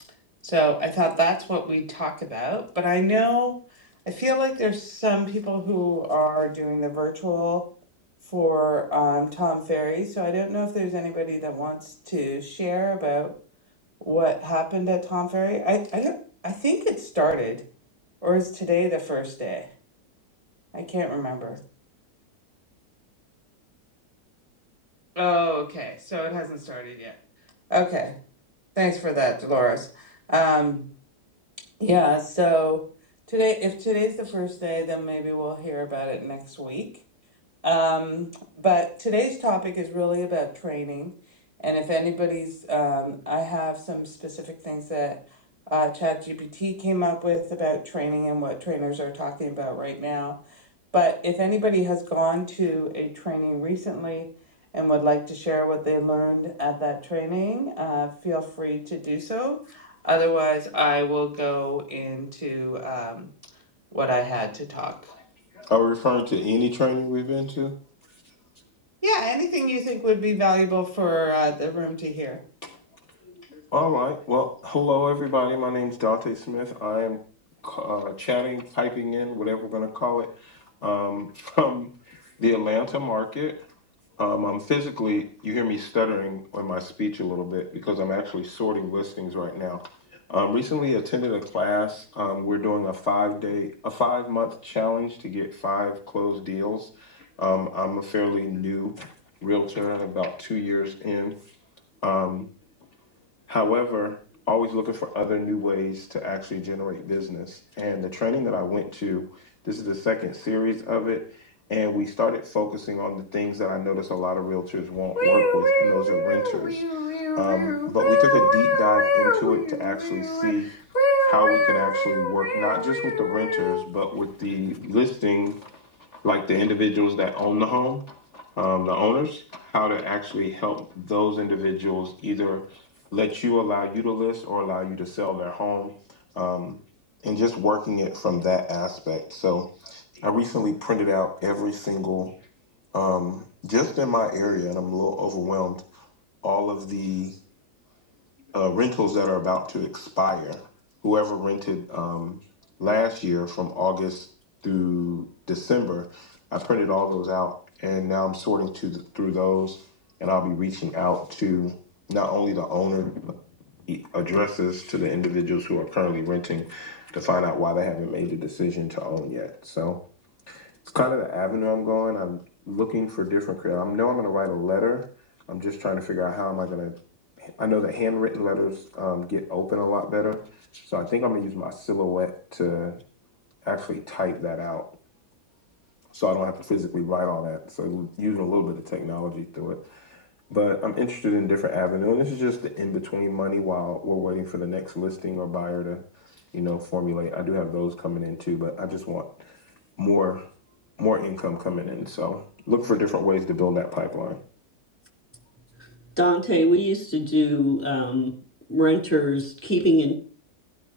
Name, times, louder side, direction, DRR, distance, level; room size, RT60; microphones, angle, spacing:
voice 1, 0.4-3.6 4.1-7.6 8.3-13.3 14.1-16.1 16.4-17.6 18.2-19.7 20.7-21.6 25.1-27.2 27.7-28.1 28.8-30.8 31.8-32.8 33.3-36.9 37.6-38.3 38.6-41.1 41.6-45.2 45.7-50.4 50.9-54.2 54.7-63.3 63.9-65.1 69.0-72.4, equal, 20° right, 0 dB, 1.5 m, -25 dB
voice 2, 65.5-67.8 72.6-72.8 73.3-77.2 77.6-83.5 84.2-89.8 90.3-99.1 99.4-101.4 102.0-102.5 103.5-104.2 104.5-111.4 111.7-120.7 121.2-125.8 126.1-132.8 133.1-135.9 136.4-136.8 137.2-142.3 142.9-146.1 146.4-147.4 148.5-150.6 151.0-152.4 152.8-154.3 154.6-159.8 160.2-161.8 162.1-163.4 163.9-170.0 170.5-172.4 172.7-175.0 175.5-176.9 177.4-180.4 180.7-183.0 183.6-184.9 186.1-190.2 190.5-196.0 196.5-199.5 200.0-200.5 201.0-204.4, left 4 dB, 45° left, 3 dB, 1.4 m, -26 dB
sound 1, 115.0-120.5 120.9-123.8 124.5-124.7, left 1 dB, 65° left, 2.2 m, -22 dB
voice 3, 206.2-208.3 208.7-210.1, equal, 5° left, 0 dB, 2.2 m, -21 dB
16.5 x 11.0 x 2.4 m, 0.38 s
omnidirectional pair, 1.9 m